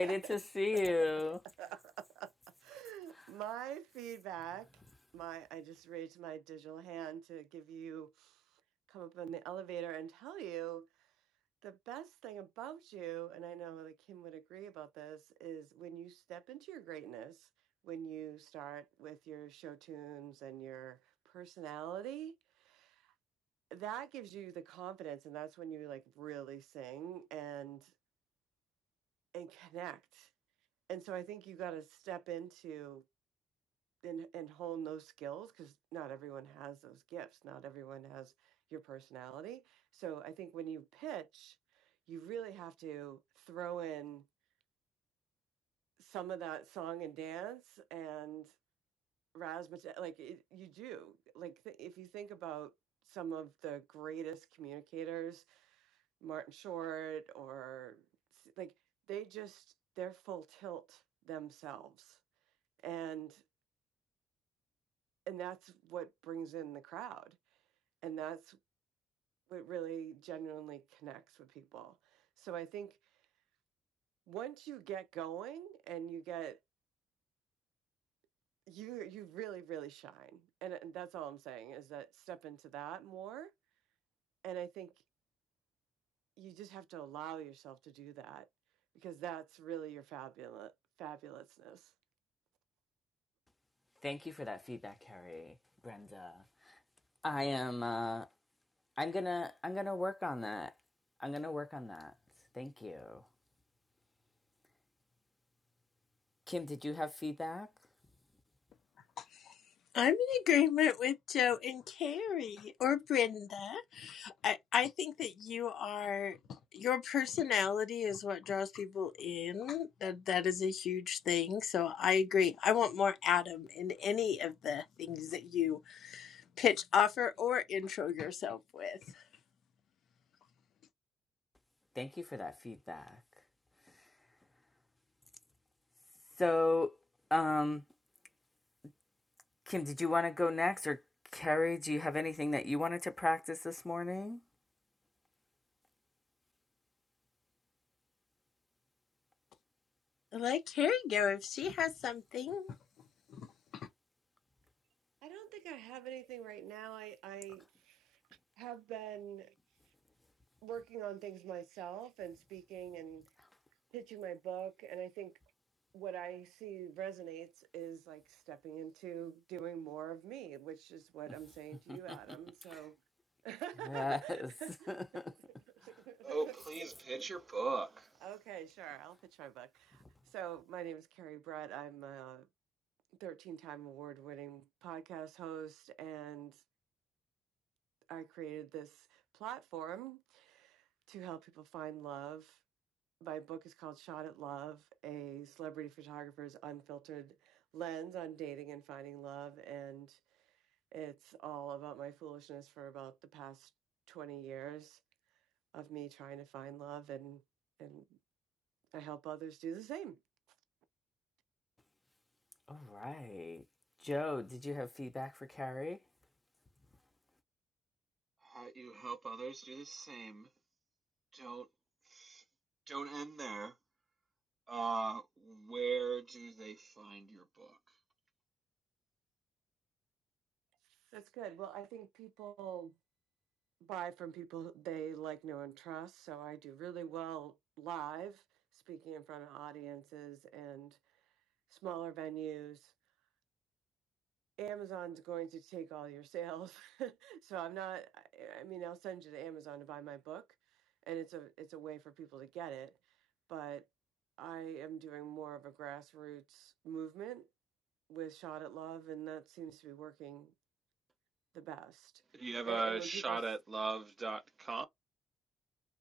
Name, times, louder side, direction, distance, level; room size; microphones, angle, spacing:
voice 1, 0.0-1.4 94.0-95.6 95.8-96.8 97.2-98.3 99.0-100.7 101.2-102.1 102.5-103.3 106.5-107.7 131.9-133.2 136.4-136.9 137.3-137.8 139.7-141.0 141.3-144.4 171.9-172.4 172.7-172.8 173.9-174.5 174.9-175.3 212.7-213.6 214.0-216.0, left 2 dB, 20° left, 0.7 m, -36 dB
voice 2, 1.6-2.3 2.6-4.7 5.1-8.4 8.9-10.9 11.6-17.5 17.8-21.0 21.3-22.4 22.6-23.0 23.7-27.9 29.3-30.3 30.9-33.0 34.0-38.3 38.7-41.6 42.1-44.2 46.0-48.5 49.3-52.7 53.1-55.8 56.2-58.0 58.3-58.7 59.1-59.7 60.0-62.2 62.8-63.4 65.3-67.4 68.0-68.6 69.5-73.0 74.3-76.6 78.7-83.5 84.4-84.9 86.4-88.5 88.9-90.7 91.0-91.9 155.2-158.0 158.6-159.5 160.6-163.3 163.9-165.3 165.9-173.0 173.4-175.0 175.8-176.6 178.2-180.0 180.3-182.5 183.2-186.6 188.1-192.6 193.2-200.2 200.9-203.7 204.1-205.0 205.7-207.4 207.8-208.0 208.9-210.2 231.1-232.9 233.8-238.4 238.9-241.0 241.7-242.9 244.6-250.4 251.1-252.9 253.5-253.8 254.4-257.5 258.1-260.5 261.5-262.1 262.6-263.4, right 10 dB, 85° right, 0.3 m, -45 dB
voice 3, 109.2-109.5 109.9-116.4 116.7-129.2 150.3-152.8 153.3-153.5, left 8 dB, 70° left, 0.4 m, -33 dB
voice 4, 176.2-178.1 218.4-220.5 221.3-221.7 222.1-222.4 222.9-223.7 224.7-227.8 262.3-264.9, right 4 dB, 40° right, 0.7 m, -40 dB
2.8 x 2.4 x 2.6 m
supercardioid pair, 60°, 0 cm